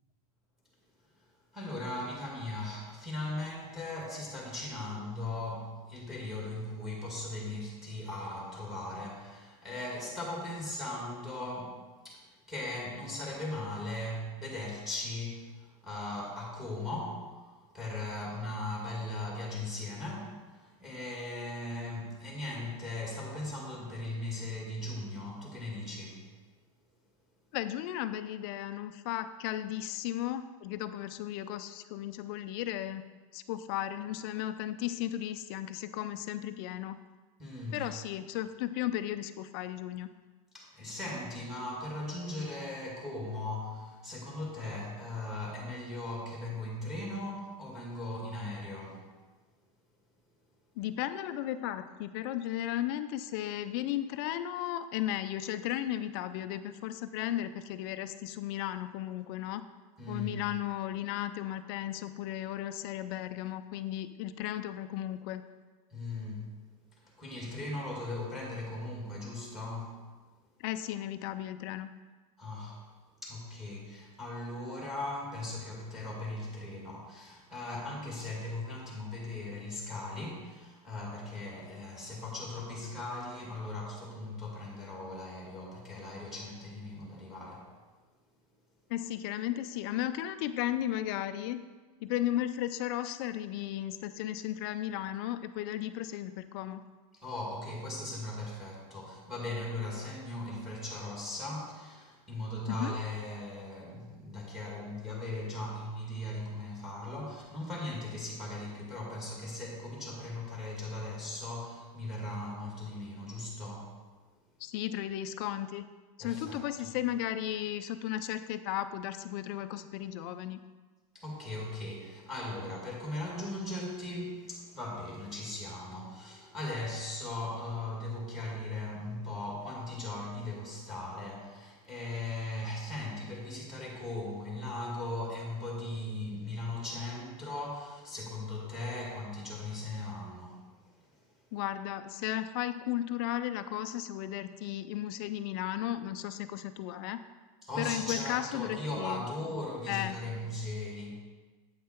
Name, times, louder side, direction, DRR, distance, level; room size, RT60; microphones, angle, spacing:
voice 1, 1.5-26.2 37.4-37.9 40.5-49.0 60.0-60.4 65.9-66.5 67.0-70.0 72.4-72.8 73.2-87.7 97.2-113.9 116.2-116.9 121.1-141.1 147.6-151.1, left 2 dB, ahead, -2 dB, 2.1 m, -38 dB
voice 2, 27.5-33.0 33.3-37.0 37.7-40.1 50.8-59.6 60.1-65.4 70.6-71.9 88.9-91.6 92.0-96.8 102.7-103.0 114.6-115.8 116.2-120.6 141.5-147.2 147.8-149.2 149.9-150.2, left 13 dB, 40° left, 12 dB, 0.4 m, -35 dB
8.5 x 5.6 x 4.4 m, 1.3 s
supercardioid pair, 155°, 19 cm